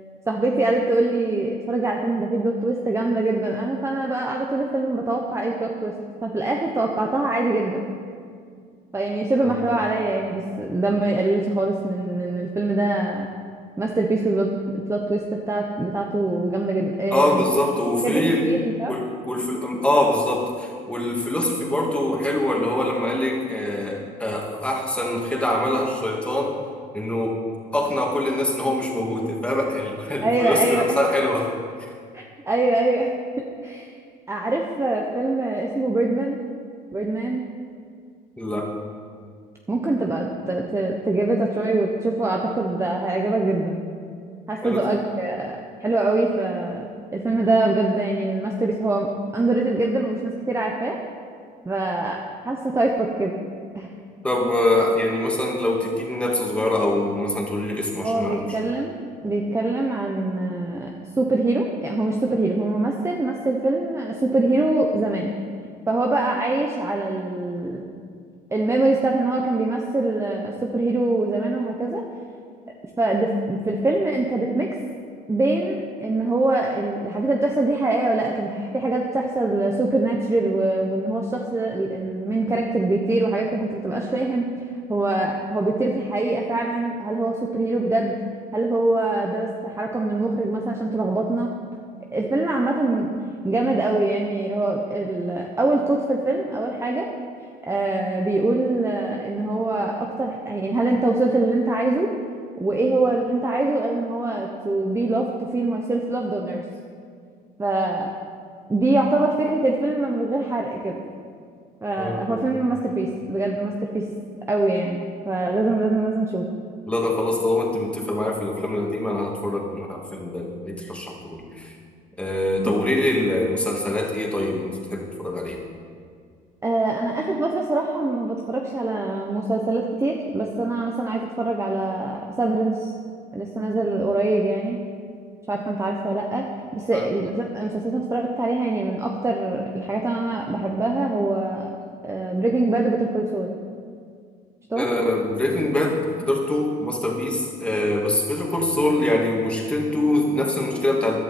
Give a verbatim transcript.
صاحبتي قعدت تقول لي اتفرجي على الفيلم ده فيه بلوت تويست جامده جدا، انا فانا بقى قاعده طول الفيلم بتوقع ايه بلوت تويست، ففي الاخر توقعتها عادي جدا. فيعني شبه محروق عليا يعني، بس ده ما يقللش خالص من ان الفيلم ده ماستر بيس. البلوت تويست بتاعت بتاعته جامده جدا اه إيه، بالظبط. وفي كاتب كتير صح؟ وال- والفل... اه بالظبط. والفلسفي برضو حلوه، اللي هو لما قال لك آه، آه، احسن خدعه عملها الشيطان انه اقنع كل الناس ان هو مش موجود. فاهم؟ ايوه الفلسفي ايوه نفسها حلوه. ايوه ايوه عارف فيلم اسمه بيردمان؟ بيردمان لا. ممكن تبقى تجيب ات تراي وتشوفه، اعتقد ده هيعجبك جدا. حاسه خلاص. ذوقك حلو قوي. فالفيلم ده بجد يعني من ماستر بيس، هو اندر ريتد جدا ومش ناس كتير عارفاه، فحاسه تايبك كده. طب آه، يعني مثلا لو تديني نبذه صغيره، او مثلا تقولي لي اسمه عشان هو ما اعرفش. بيتكلم بيتكلم عن سوبر هيرو، يعني هو مش سوبر هيرو، هو ممثل مثل فيلم سوبر هيرو زمان. فهو بقى عايش على الميموريز بتاعت ان هو كان بيمثل سوبر هيرو زمان وهكذا. ففي الفيلم انت بتميكس بين ان هو الحاجات اللي بتحصل دي حقيقيه ولا لا، كان في حاجات بتحصل سوبر ناتشرال، وان هو الشخص المين كاركتر بيطير وحاجات انت ما بتبقاش فاهم هو هو بيطير في الحقيقه فعلا، هل هو سوبر هيرو بجد، هل هو ده بس حركه من المخرج مثلا عشان تلخبطنا. الفيلم عامه جامد قوي يعني. هو ال- اول كوت في الفيلم، اول حاجه آه بيقول آه ان هو اكتر يعني، هل انت وصلت للي انت عايزه، وايه هو اللي انت عايزه؟ قال ان هو to be loved, to feel myself loved on earth. ف دي يعتبر فكرة الفيلم من غير حرق كده. اه فهو فيلم ماستر بيس بجد، ماستر بيس قوي يعني، فلازم لازم لازم تشوفه. لا ده خلاص، طالما انت متفق معايا في الافلام القديمه انا هتفرج على الفيلم ده اللي ترشحه لي. آه، طب قولي لي المسلسلات ايه طيب انت بتحب تتفرج عليها؟ آه انا اخر فترة صراحة ما بتفرجش على مسلسلات كتير، بس انا مثلا عايزة اتفرج على سيفرنس، لسه نازل قريب يعني، مش عارفة انت عارفه ولا لأ. بس اه الأفلام- المسلسلات اللي اتفرجت عليها يعني من اكتر الحاجات اللي انا بحبها هو بريكنج باد وبيتر كول سول. شفتهم؟ بريكنج باد حضرته، ماستر بيس. آه، بس بيتر كول سول يعني مشكلته نفس المشكله بتاعت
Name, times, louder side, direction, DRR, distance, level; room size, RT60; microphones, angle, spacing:
voice 1, 0.3-5.9 6.2-7.8 8.9-13.3 13.8-14.5 14.9-17.4 18.0-18.9 30.2-31.0 32.1-33.1 33.6-33.9 34.3-36.4 36.9-37.5 39.7-43.8 44.5-49.1 49.3-51.0 51.6-52.2 52.4-53.3 53.7-53.9 58.0-65.3 65.9-67.8 68.5-72.0 73.0-74.7 75.3-84.5 84.9-88.2 88.5-91.5 92.1-93.1 93.4-97.1 97.7-102.1 102.6-106.6 107.6-108.1 108.7-111.0 111.8-114.0 114.5-116.5 122.6-122.8 126.6-132.9 133.3-134.8 135.5-136.5 136.7-141.7 142.0-143.5 144.7-145.0, right 2 dB, 15° right, 0 dB, 1.0 m, -23 dB
voice 2, 17.1-18.5 18.9-26.6 26.9-27.4 27.7-31.5 38.4-38.7 44.6-44.8 54.2-58.6 112.0-112.5 116.9-121.7 122.2-125.6 136.9-137.1 144.7-151.2, left 1 dB, 5° left, -1 dB, 2.3 m, -24 dB
15.5 x 11.0 x 4.4 m, 2.1 s
cardioid pair, 110°, 17 cm